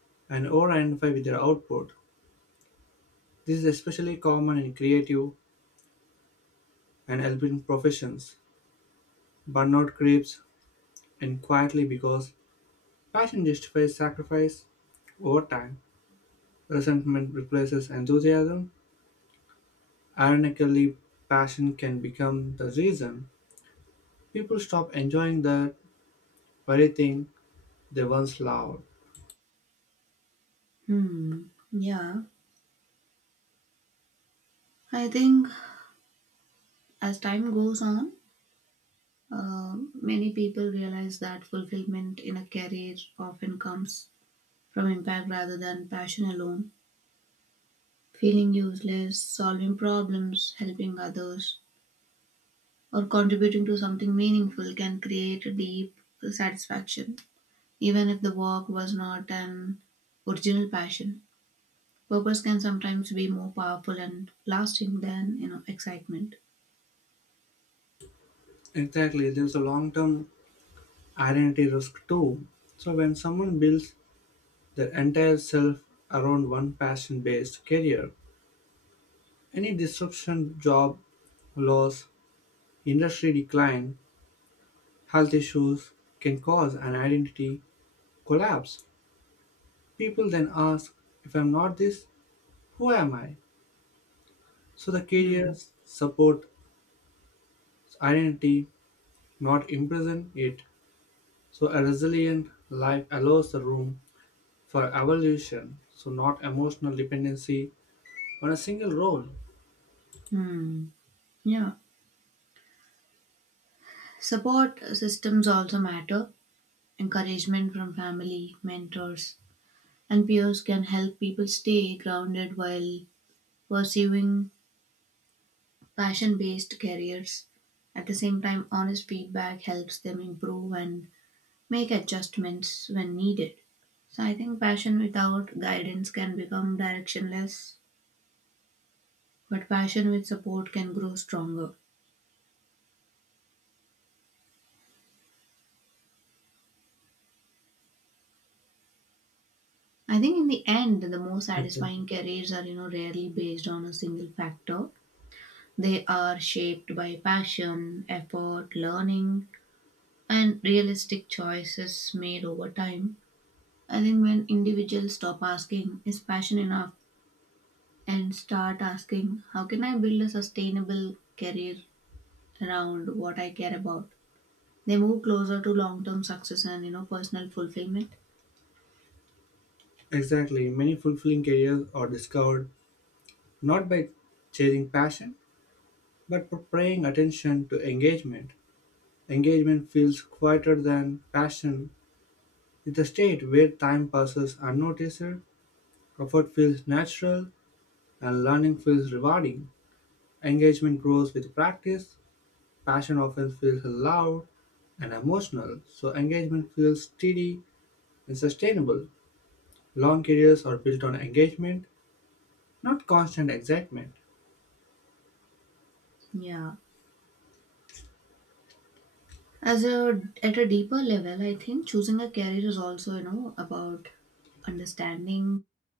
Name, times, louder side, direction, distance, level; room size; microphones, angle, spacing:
voice 1, 0.3-1.9 3.5-5.3 7.1-8.3 9.5-10.4 11.2-12.3 13.1-14.6 15.2-15.7 16.7-18.7 20.2-20.9 21.3-23.2 24.3-25.7 26.7-27.2 27.9-28.8 68.7-70.2 71.2-72.4 72.8-73.9 74.8-75.8 76.1-78.1 79.5-81.0 81.6-82.0 82.9-83.9 85.1-85.9 86.2-87.6 88.3-88.8 90.0-90.9 91.3-92.0 92.8-93.3 94.8-95.5 95.9-96.5 98.0-98.6 99.4-100.5 101.6-103.9 104.7-105.8 106.1-107.7 108.1-109.3 151.6-151.9 180.1-182.7 183.6-184.1 184.5-185.3 186.3-188.5 189.3-191.9 192.9-195.4 196.2-197.5 198.2-199.7 200.4-202.0 202.9-204.4 205.0-207.6 208.3-209.1 210.0-211.8 212.8-214.1, left 3 dB, 65° left, 0.8 m, -25 dB
voice 2, 30.9-32.3 34.9-35.9 37.0-38.2 39.3-44.0 44.7-46.7 48.1-51.6 52.9-55.9 56.2-57.2 57.8-59.7 60.3-61.2 62.1-66.4 95.2-95.5 110.3-110.9 111.4-111.7 113.8-116.3 117.0-119.3 120.1-123.0 123.7-124.5 126.0-127.4 127.9-131.1 131.7-133.5 134.1-137.7 139.5-141.7 150.1-154.9 155.3-159.5 160.3-163.2 163.9-166.9 168.1-171.8 172.6-174.1 174.9-178.1 216.3-216.8 219.6-224.0 224.6-225.6, right 3 dB, 40° right, 0.4 m, -28 dB
2.2 x 2.2 x 2.5 m
head